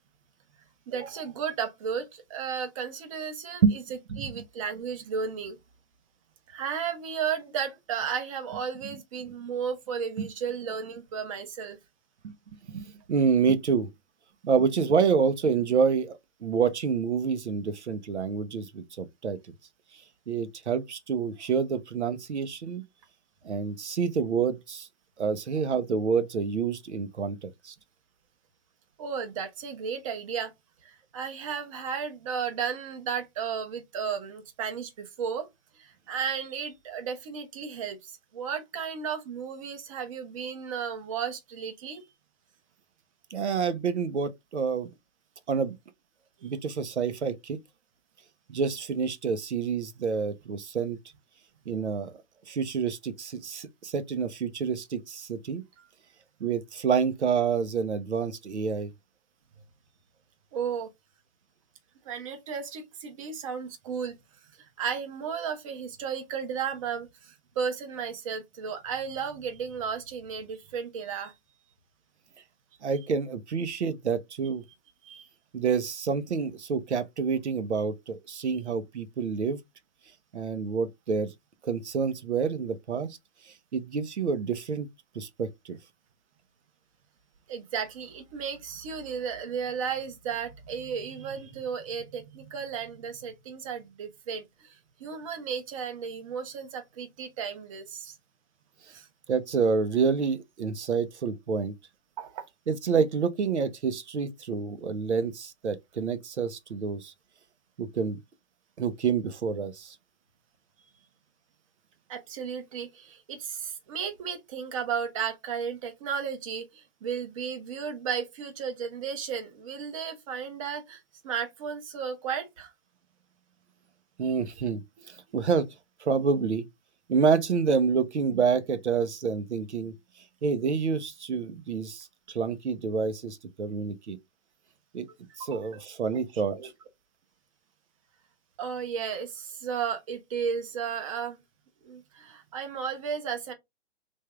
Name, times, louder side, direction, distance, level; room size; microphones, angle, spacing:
voice 1, 0.9-3.6 4.2-5.6 6.5-11.8 29.0-30.5 30.8-35.5 35.8-42.0 46.4-46.5 60.5-60.9 62.0-64.1 64.6-71.3 75.0-75.3 87.5-98.1 98.9-99.1 102.2-102.4 112.1-122.7 124.2-124.3 135.5-136.2 136.5-136.7 138.6-141.4 141.8-143.5, right 7 dB, 30° right, 0.8 m, -34 dB
voice 2, 12.7-13.9 14.4-19.4 19.9-22.8 23.4-24.9 25.2-27.7 43.3-44.9 45.5-45.8 46.4-47.6 48.5-51.0 51.7-52.1 52.5-55.6 56.4-58.9 72.8-74.6 75.5-79.6 80.3-81.3 81.6-83.2 83.4-84.9 85.1-85.8 99.3-101.7 102.7-107.1 107.8-108.2 108.8-110.0 124.2-124.8 125.1-125.7 126.0-126.7 127.1-129.9 130.4-134.2 134.9-135.1 135.4-136.6, right 5 dB, 75° right, 0.8 m, -28 dB
3.4 x 2.7 x 3.4 m
hypercardioid pair, 145°, 34 cm